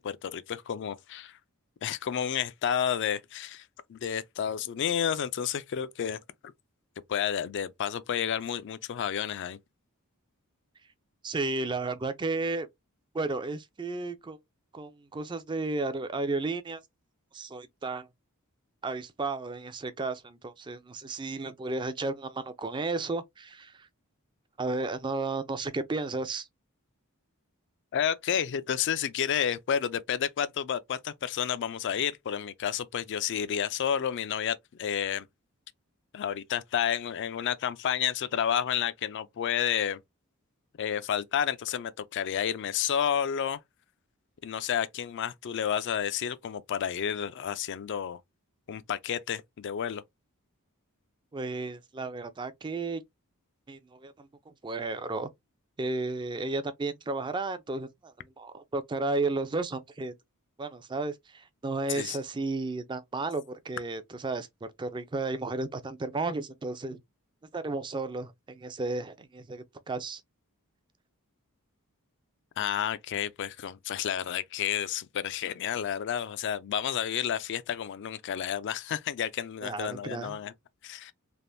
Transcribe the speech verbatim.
Puerto Rico es como, es como un estado de, de Estados Unidos, entonces creo que, que puede, de paso puede llegar mu- muchos aviones ahí. Sí, la verdad que, bueno, es que con, con cosas de aer- aerolíneas no soy tan avispado en ese caso, entonces no sé si me podrías echar una mano con eso. A ver, no, no sé qué piensas. Ah, ok, entonces si quieres, bueno, depende de cuánto, va- cuántas personas vamos a ir. Por en mi caso, pues yo sí iría solo. Mi novia eh, ahorita está en, en una campaña en su trabajo en la que no puede eh, faltar, entonces me tocaría irme solo. Y no sé a quién más tú le vas a decir como para ir haciendo un paquete de vuelo. Pues la verdad que mi novia tampoco puede, bro. Eh, ella también trabajará, entonces bueno, ni modo, tocará ir los dos, aunque, bueno, sabes, no Sí, es sí. así tan malo porque tú sabes, en Puerto Rico hay mujeres bastante hermosas, entonces no estaremos solos en ese, en ese caso. Ah, ok, pues, con- pues la verdad que es súper genial, la verdad. O sea, vamos a vivir la fiesta como nunca, la verdad, ya que nuestra Claro, novia no claro. van a.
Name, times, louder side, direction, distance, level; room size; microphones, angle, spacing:
voice 1, 0.0-1.4 1.8-6.2 7.1-9.6 27.9-35.3 36.1-40.0 40.8-43.6 44.4-48.2 48.7-50.0 61.9-62.2 72.6-80.5 80.8-81.1, left 8 dB, 55° left, 0.4 m, -30 dB
voice 2, 11.2-12.7 13.1-14.4 14.7-16.8 17.3-18.1 18.8-23.7 24.6-26.5 51.3-53.0 53.7-54.3 54.6-55.3 55.8-60.1 60.6-67.0 67.5-70.2 79.6-80.4, right 3 dB, 20° right, 0.4 m, -33 dB
3.4 x 2.5 x 2.5 m
head